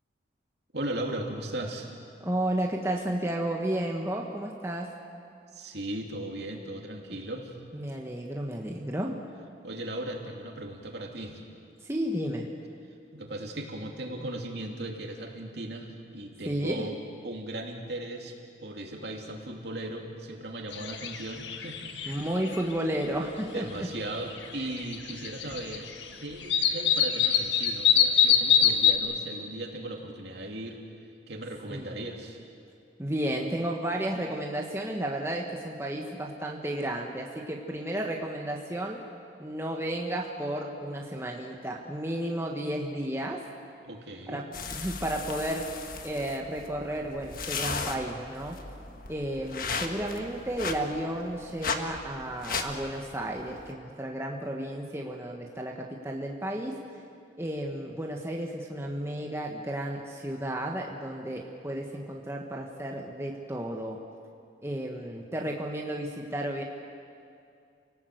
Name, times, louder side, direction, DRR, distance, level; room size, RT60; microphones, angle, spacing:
voice 1, 0.7-1.9 5.5-7.8 9.6-11.4 13.1-17.0 17.2-18.3 18.6-22.3 23.5-30.8 31.3-32.4 43.8-44.4, right 1 dB, 60° right, 1 dB, 3.0 m, -37 dB
voice 2, 2.2-4.9 7.7-9.2 11.8-12.5 16.4-16.9 22.1-23.9 31.7-32.0 33.0-39.0 39.4-43.4 44.3-44.5 44.7-45.7 46.0-48.6 49.1-56.8 57.4-64.0 64.6-66.6, right 1 dB, 15° right, 0 dB, 1.3 m, -32 dB
sound 1, 20.7-21.2 21.4-22.6 24.1-24.2 24.8-25.8 26.0-26.1 26.5-28.9, left 8 dB, 70° left, 1.5 m, -23 dB
sound 2, 44.5-53.7, left 4 dB, 50° left, 1.5 m, -37 dB
28.5 x 18.5 x 7.9 m, 2.4 s
head